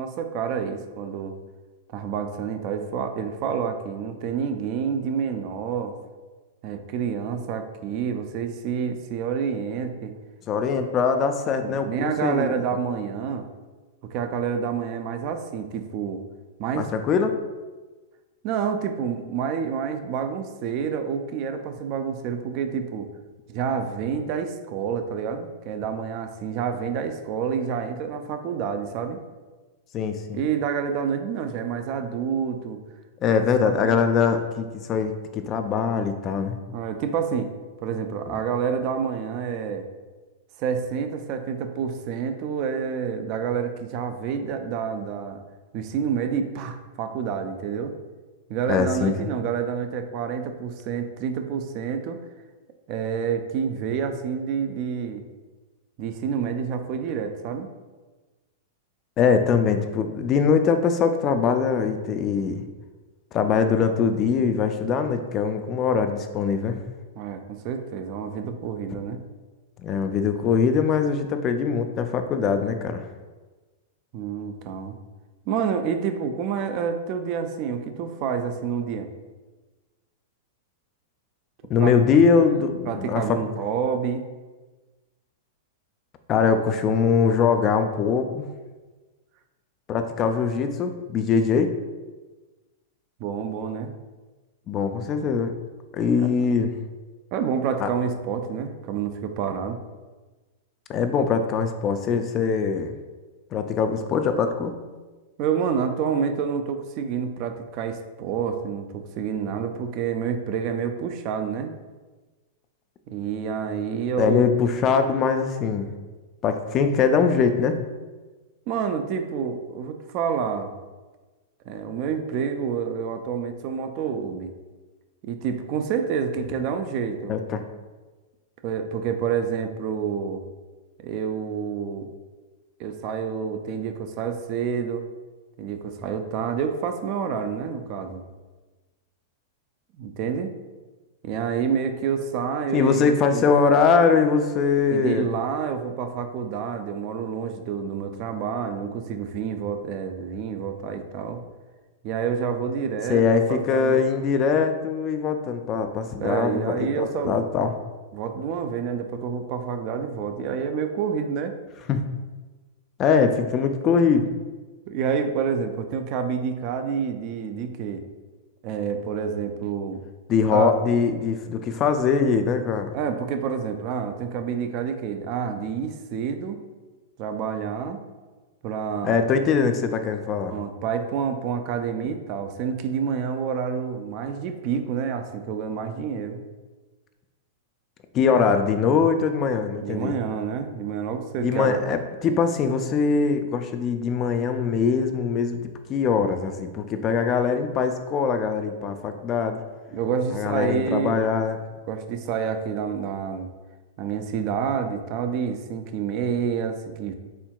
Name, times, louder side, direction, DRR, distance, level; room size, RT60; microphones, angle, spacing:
voice 1, 0.0-1.4 1.9-6.0 6.6-10.1 10.6-10.7 11.6-13.5 14.0-16.2 16.6-16.9 18.4-23.1 23.5-29.2 30.3-32.8 33.4-34.0 36.7-37.5 37.8-39.9 40.6-45.4 45.7-47.9 48.5-52.2 52.9-55.2 56.0-57.7 67.2-69.2 74.1-75.0 75.5-79.1 81.8-81.9 82.9-84.2 93.2-93.9 96.2-96.3 97.3-99.8 105.4-111.7 113.1-114.5 118.7-120.7 121.7-124.5 125.2-127.4 128.6-130.4 131.0-132.1 132.8-135.1 135.6-138.2 139.9-140.5 141.2-143.0 143.3-143.5 144.9-151.4 152.0-154.0 156.2-157.3 158.1-161.6 164.9-168.0 168.6-170.0 170.5-170.7 172.9-176.6 177.2-178.0 178.6-179.2 180.5-186.4 189.8-191.8 199.9-201.2 201.9-203.5 204.0-207.1, right 7 dB, 45° right, 7 dB, 0.4 m, -28 dB
voice 2, 10.5-12.5 16.7-17.4 29.9-30.4 33.2-36.6 48.7-49.3 59.2-62.6 63.3-66.8 69.8-73.0 81.7-83.4 86.3-88.4 89.9-91.7 94.7-95.5 95.9-96.7 97.8-97.9 100.9-102.9 103.5-104.7 114.2-115.9 116.4-117.8 127.3-127.6 142.7-145.3 153.1-157.7 161.9-162.0 163.0-164.3 170.3-172.9 179.0-180.5 188.1-190.2 191.4-195.6 195.9-199.6 200.3-201.6, left 6 dB, 30° left, 7 dB, 0.3 m, -22 dB
4.4 x 3.4 x 2.3 m, 1.2 s
hypercardioid pair, 140°, 0 cm